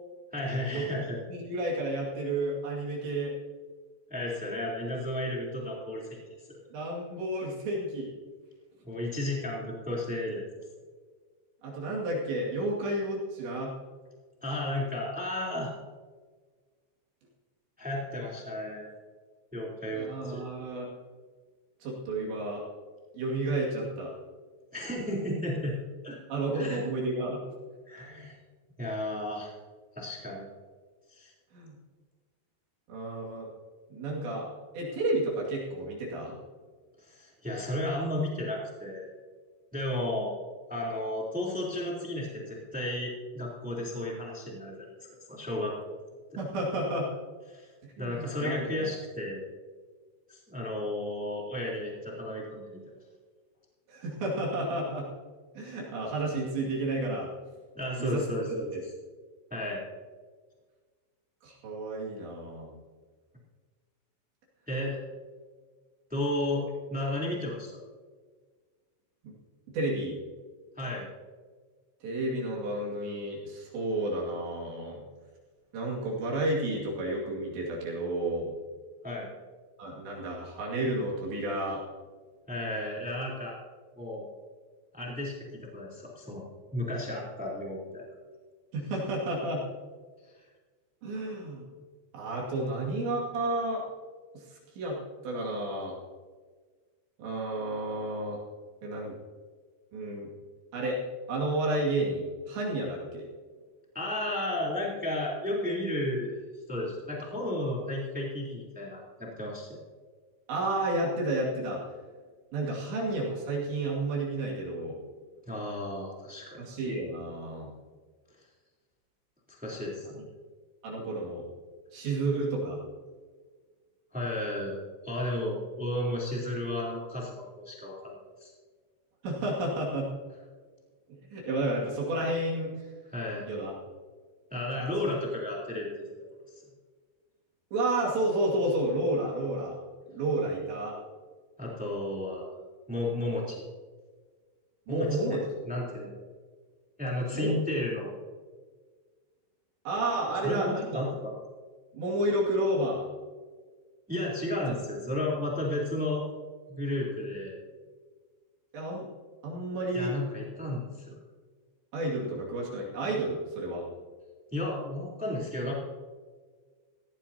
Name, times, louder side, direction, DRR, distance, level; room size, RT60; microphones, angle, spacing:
voice 1, 0.3-1.2 4.1-6.2 6.5-6.6 8.8-10.4 14.4-15.7 17.8-18.9 19.5-20.4 24.7-25.8 26.0-26.2 26.5-26.8 27.9-28.4 28.8-29.5 29.9-30.4 31.1-31.3 37.0-39.1 39.7-40.3 40.7-44.9 45.3-45.7 47.5-47.7 48.0-49.4 50.3-52.8 57.7-58.7 59.5-59.8 64.7-65.0 66.1-66.6 66.9-67.8 70.8-71.1 79.0-79.3 82.5-83.6 83.9-84.2 84.9-88.0 103.9-109.8 115.5-116.6 119.5-120.2 124.1-124.8 125.0-128.1 128.4-128.5 133.1-133.4 134.5-136.0 141.6-142.4 142.9-143.6 144.9-146.2 147.0-148.1 150.3-151.3 154.1-156.2 156.7-157.6 159.9-161.1 164.5-165.7, left 1 dB, ahead, -4 dB, 2.4 m, -33 dB
voice 2, 1.3-3.3 6.7-8.1 11.6-13.7 19.9-20.9 21.8-22.6 23.1-24.1 26.3-27.4 31.5-31.7 32.9-33.5 33.9-34.5 34.7-36.4 46.4-47.1 47.8-48.9 53.9-55.1 55.6-57.3 58.0-58.8 61.4-62.7 69.2-69.3 69.7-70.2 72.0-75.0 75.7-78.5 79.8-81.8 88.7-89.6 91.0-91.7 92.1-93.8 94.3-95.0 95.2-96.0 97.2-98.4 98.8-99.1 99.9-100.3 100.7-101.0 101.3-103.3 110.5-111.8 112.5-115.0 116.6-117.7 120.8-121.4 121.9-122.8 129.2-130.1 131.3-132.9 133.5-133.8 137.7-139.8 140.1-141.0 144.9-145.4 147.3-147.5 149.9-151.0 151.9-153.0 158.7-159.1 159.4-160.2 161.9-163.9, right 1 dB, 65° right, -4 dB, 4.5 m, -31 dB
18.0 x 15.0 x 2.9 m, 1.5 s
omnidirectional pair, 5.6 m